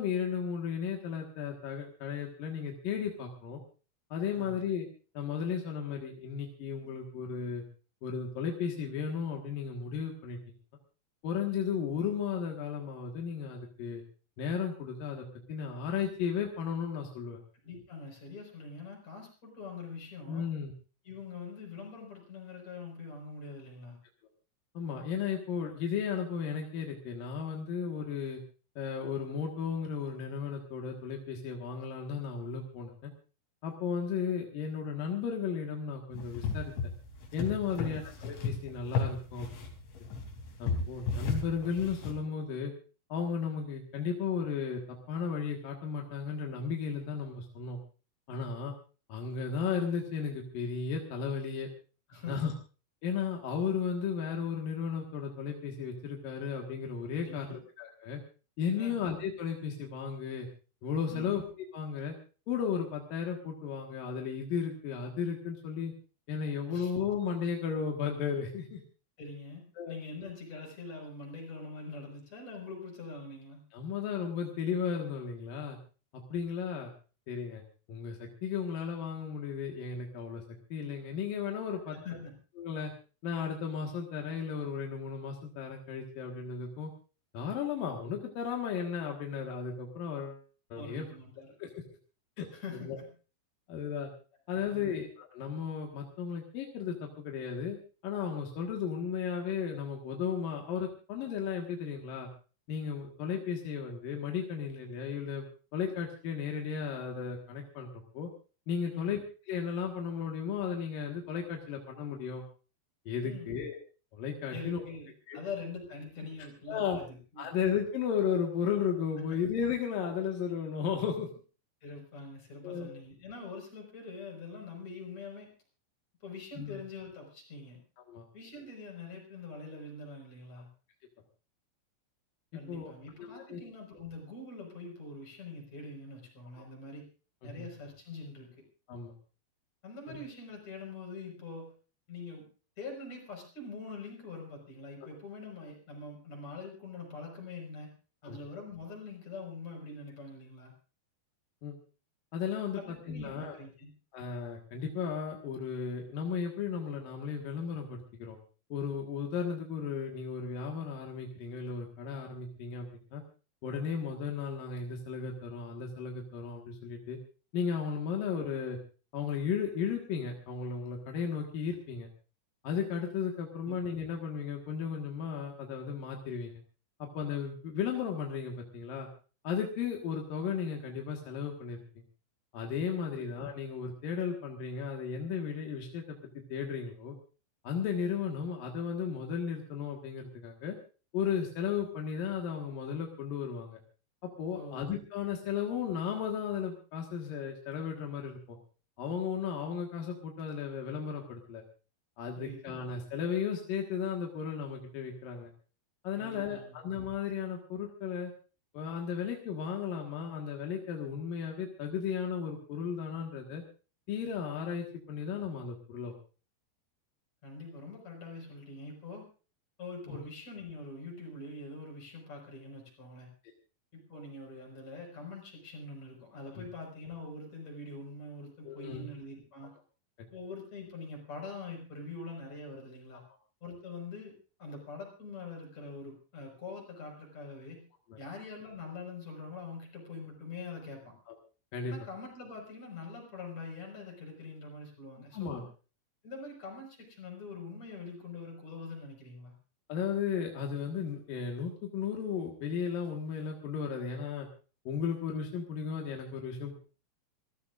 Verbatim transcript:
இரண்டு, மூன்று இணையதளத்த தக தடயத்துல நீங்க தேடி பார்க்கணும். அதே மாதிரி நான் முதல்லயே சொன்ன மாரி, இன்னைக்கு உங்களுக்கு ஒரு ஒரு தொலைபேசி வேணும் அப்படின்னு நீங்க முடிவு பண்ணிட்டீங்கன்னா, குறைஞ்சது ஒரு மாத காலமாவது நீங்க அதுக்கு நேரம் குடுத்து அத பத்தின ஆராய்ச்சியவே பண்ணணும்னு நான் சொல்லுவேன். கண்டிப்பாங்க. சரியா சொல்றீங்க. ஏன்னா காசு போட்டு வாங்குற விஷயம், ம். இவங்க வந்து விளம்பரம் படுத்தணுங்கிறதுக்காக நம்ம போய் வாங்க முடியாது இல்லைங்களா? ஆமா. ஏன்னா இப்போ இதே அனுபவம் எனக்கே இருக்கு. நான் வந்து ஒரு அ ஒரு மோட்டோங்கிற ஒரு நிறுவனத்தோட தொலைபேசிய வாங்கலான்னு தான் நான் உள்ள போனேன். அப்போ வந்து என்னோட நண்பர்களிடம் நான் கொஞ்சம் விசாரித்தேன். எந்த மாதிரியான தொலைபேசி நல்லாருக்கும் அப்படின்னு சொல்லிட்டு. அப்போ நண்பர்கள்னு சொல்லும்போது, அவங்க நமக்கு கண்டிப்பா ஒரு தப்பான வழிய காட்ட மாட்டாங்கன்ற நம்பிக்கையில தான் நம்ம சொன்னோம். ஆனா, அங்க தான் இருந்துச்சு எனக்கு பெரிய தலைவலியே. நான் ஏன்னா, அவரு வந்து வேற ஒரு நிறுவனத்தோட தொலைபேசி வச்சிருக்காரு அப்படிங்கிற ஒரே சரிங்க. காரணத்துக்காக, என்னையும் ஆ. அதே தொலைபேசி வாங்கு, இவ்வளோ செலவு ம். பண்ணி வாங்குற, கூட ஒரு பத்தாயிரம் போட்டு வாங்கு. அதுல இது இருக்கு, அது இருக்குன்னு சொல்லி என்ன எவ்வளவோ மண்டைய கழுவ பார்த்தாரு. சரிங்க. நீங்க என்னாச்சு கடைசில அவங்க மண்டை கழுவுன மாரி நடந்துச்சா? இல்ல உங்களுக்கு புடிச்சத வாங்குனீங்களா? நம்ம தான் ரொம்ப தெளிவா இருந்தோம் இல்லைங்களா? "அப்படிங்களா? சரிங்க. உங்க சக்திக்கு உங்களால வாங்க முடியுது. எனக்கு அவ்வளோ சக்தி இல்லைங்க. நீங்க வேணா ஒரு பத்தாயிரம் குடுங்களேன். நான் அடுத்த மாசம் தரேன். இல்ல ஒரு ரெண்டு, மூணு மாசம் தரேன் கழிச்சு" அப்படின்னதுக்கும், "தாராளமா உனக்கு தராம என்ன?" அப்படின்னாரு. அதுக்கப்புறம் அவர் அவர் அப்படியே கேட்க மாட்டாரு. அதுதான். அதாவது கண்டிப்பா. நம்ம மத்தவங்கள கேட்கறது தப்பு கிடையாது. ஆனா அவங்க சொல்றது உண்மையாவே நமக்கு உதவுமா? அவரு பண்ணதெல்லாம் எப்படி தெரியுங்களா? நீங்க தொலைபேசிய வந்து மடிக்கணினிலயோ, இல்ல தொலைக்காட்சியிலயோ நேரடியா அத கனெக்ட் பண்றப்போ, நீங்க ம். தொலைபேசியில என்னலாம் பண்ண முடியுமோ, அத நீங்க வந்து தொலைக்காட்சியில பண்ண முடியும். எதுக்கு? ம். தொலைக்காட்சின்னு எதுக்கு? ஒண்ணு இருக்கு. அதான் ரெண்டு தனித்தனியா இருக்குல்ல. ஆ புரியுது. அது அதுக்குன்னு ஒரு ஒரு பொருள் இருக்கும். இப்போ இது எதுக்கு நான் அதுல சொருகணும்? சிறப்பாங்க. சிறப்பா சொன்னீங்க. ஏன்னா ஒரு சில பேரு அதெல்லாம் நம்பி உண்மையாவே இப்ப விஷயம் ம். தெரிஞ்சு தப்பிச்சுட்டீங்க. ஆமா. விஷயம் தெரியாத நெறைய பேர் இந்த வலையில விழுந்துறாங்க இல்லைங்களா? கண்டிப்பா. இப்போ கண்டிப்பாங்க. இப்ப அந்த மாரி பார்த்துட்டீங்கன்னா, அப்புறம் இந்த Googleல போய் இப்போ ஒரு விஷயம் நீங்க தேடுவீங்கன்னு வச்சுக்கோங்களேன். இந்த மாரி நெறைய ம்ஹ்ம். சர்ச் இன்ஜின் இருக்கு. ஆமா. அந்த மாரி கண்டிப்பா. விஷயங்கள தேடும்போது, இப்போ நீங்க தேடுனோனே ஃபர்ஸ்ட்டு மூணு லிங்க் வரும் பார்த்தீங்களா? இப்ப எப்பவுமே நம்ம நம்ம நம்ம ஆளுகளுக்கு உண்டான பழக்கமே என்ன? ஆமா. அதுல வர முதல் லிங்க் தான் உண்மை அப்படின்னு நெனைப்பாங்க இல்லைங்களா? ம். அதெல்லாம் வந்து அத எப்படி நீங்க பார்த்தீங்கன்னா, பார்க்குறீங்க? ஆ கண்டிப்பா ஒரு நம்ம எப்படி நம்மள நாமளே விளம்பரப்படுத்திக்கிறோம். ஒரு உதாரணத்துக்கு ஒரு நீங்க ஒரு வியாபாரம் ஆரம்பிக்கிறீங்க, இல்ல ஒரு கடை ஆரம்பிக்கிறீங்க அப்படின்னா, உடனே முதல் நாள் நாங்க இந்த சலுகை தர்றோம், அந்த சலுகை தர்றோம் அப்படின்னு சொல்லிட்டு, நீங்க அவங்கள முதல்ல ஒரு அவங்கள இழு இழுப்பீங்க. அவங்கள உங்கள கடைய நோக்கி ஈர்ப்பீங்க. அதுக்கு அடுத்ததுக்கு அப்புறமா நீங்க என்ன பண்ணுவீங்க, கொஞ்சம் கொஞ்சமா அத வந்து மாத்திருவீங்க. அப்ப அந்த வி விளம்பரம் பண்றீங்க பார்த்தீங்களா? அதுக்கு ஒரு தொகை நீங்க கண்டிப்பா செலவு பண்ணியிருப்பீங்க. அதே மாதிரி தான் நீங்க ஒரு தேடல் பண்றீங்க. அத எந்த விடை விஷயத்த பத்தி தேடுறீங்களோ, அந்த நிறுவனம் அத வந்து முதல் நிறுத்தணும் அப்படிங்கிறதுக்காக, ஒரு செலவு பண்ணி தான் அத அவங்க முதல்ல கொண்டு வருவாங்க. அப்போ ஓ! அதுக்கான செலவும் நாம தான் அதுல காசு செ செலவிடுற மாரி இருக்கும். அவங்க ஒண்ணும் அவங்க காச போட்டு அதுல வி விளம்பரப்படுத்தல. புரியுது. அதுக்கான செலவையும் சேர்த்து தான் அந்த பொருள் நம்மகிட்ட விக்கிறாங்க. அதனால கண்டிப்பாங்க. அந்த மாதிரியான பொருட்கள அ அந்த விலைக்கு வாங்கலாமா? அந்த விலைக்கு அது உண்மையாவே தகுதியான ஒரு பொருள் தானான்றத தீர ஆராய்ச்சி பண்ணி தான் நம்ம அந்த பொருள வாங்கணும். கண்டிப்பா. ரொம்ப கரெக்ட்டாவே சொல்ட்டீங்க. இப்போ இப்போ இப்போ ஒரு ம். விஷயம் நீங்க ஒரு YouTubeலயோ ஏதோ ஒரு விஷயம் பார்க்குறீங்கன்னு வச்சுக்கோங்களேன். சரி. இப்போ நீங்க ஒரு அதுல கமெண்ட் செக்ஷன் ஒண்ணு இருக்கும். அதுல ம். போய் பார்த்தீங்கன்னா, ஒவ்வொருத்தன் இந்த வீடியோ உண்மை, ஒருத்தன் ம். பொய்ன்னு எழுதியிருப்பான். ஆமா. கண்டிப்பா. ஒவ்வொருத்தன் இப்ப நீங்க படம் இப்ப ரிவ்யூலாம் நெறைய வருது இல்லைங்களா? ஆமா. ஒருத்தன் வந்து அந்த படத்து மேல இருக்கிற ஒரு அ கோவத்த காட்டுறதுக்காகவே, உண்மை. யார் யாரெல்லாம் நல்லா இல்லன்னு சொல்றாங்களோ, அவங்க கிட்ட போய் மட்டுமே அத கேட்பான். ஆமா. ஆனா கண்டிப்பா. கமெண்ட்ல பார்த்தீங்கன்னா, நல்ல படம்டா, ஏன்டா இத கெடுக்குறீன்ற மாரி சொல்லுவாங்க. ஸோ, ஆமா. இந்த மாரி கமெண்ட் செக்ஷன் வந்து ஒரு உண்மைய வெளிக்கொண்டு வரக்கு உதவுதுன்னு நெனைக்கிறீங்களா? அதாவது அது வந்து எ நூறுக்கு நூறு வெளியலாம் உண்மையெல்லாம் கொண்டு வராது. ஏன்னா, உங்களுக்கு ஒரு விஷயம் பிடிக்கும். அது எனக்கு ஒரு விஷயம்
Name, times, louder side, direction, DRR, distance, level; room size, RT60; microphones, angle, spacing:
voice 1, 0.0-3.6 4.1-4.9 5.1-7.6 8.0-10.4 11.2-14.0 14.4-17.4 20.3-20.7 24.7-28.4 28.8-33.1 33.6-36.7 37.3-39.7 40.6-42.7 43.1-47.8 48.3-48.7 49.1-51.7 52.3-52.5 53.0-58.2 58.6-60.5 60.8-61.4 61.7-62.2 62.5-65.9 66.3-68.8 69.8-69.9 73.7-75.8 76.1-76.9 77.3-77.6 77.9-80.4 80.7-82.0 82.6-82.9 83.2-86.9 87.3-90.4 90.7-91.1 91.6-91.8 92.4-92.5 92.8-93.0 93.7-94.1 94.5-97.8 98.0-102.3 102.7-105.4 105.7-107.9 108.1-108.3 108.7-109.2 109.5-112.4 113.1-113.8 114.1-114.8 115.3-115.4 116.7-117.0 117.4-121.3 122.6-122.9 126.6-126.8 128.1-128.3 132.5-132.9 133.2-133.7 136.6-136.7 137.4-137.7 138.9-139.1 140.1-140.2 148.2-148.4 151.6-151.8 152.3-153.5 154.1-158.4 158.7-163.2 163.6-167.2 167.5-168.8 169.1-172.1 172.6-176.6 177.0-179.1 179.4-181.8 182.5-186.2 186.5-187.2 187.6-190.8 191.1-193.8 194.4-198.6 199.0-201.6 202.2-205.5 206.0-208.3 208.7-213.6 214.1-216.2 220.1-220.2 226.5-226.7 228.6-229.0 230.2-230.3 238.1-238.2 241.3-241.4 241.7-241.9 245.2-245.6 249.9-254.5 254.9-256.8, left 7 dB, 60° left, 1 dB, 2.9 m, -35 dB
voice 2, 4.3-4.6 17.6-20.4 21.0-24.0 37.7-38.0 52.1-52.5 57.2-57.6 58.8-59.0 61.1-61.4 66.7-66.9 69.2-73.6 81.9-82.3 90.7-91.6 92.5-93.1 94.5-95.0 108.9-109.2 113.2-113.6 114.5-117.5 119.3-119.4 121.8-125.5 126.2-127.8 128.3-130.7 132.5-137.1 137.4-138.5 139.8-141.7 142.1-142.4 142.8-147.9 148.2-150.7 152.7-153.9 173.7-173.8 183.1-183.3 194.5-194.9 202.3-202.7 206.2-206.7 217.4-219.3 219.8-223.3 223.9-229.7 230.3-233.2 233.6-234.3 234.6-237.8 238.2-241.1 241.9-245.6 246.2-249.5, left 3 dB, 35° left, 1 dB, 6.4 m, -44 dB
sound 1, 36.1-42.1, left 4 dB, 80° left, 5.6 m, -35 dB
27.5 x 15.0 x 2.6 m, 0.36 s
omnidirectional pair, 5.3 m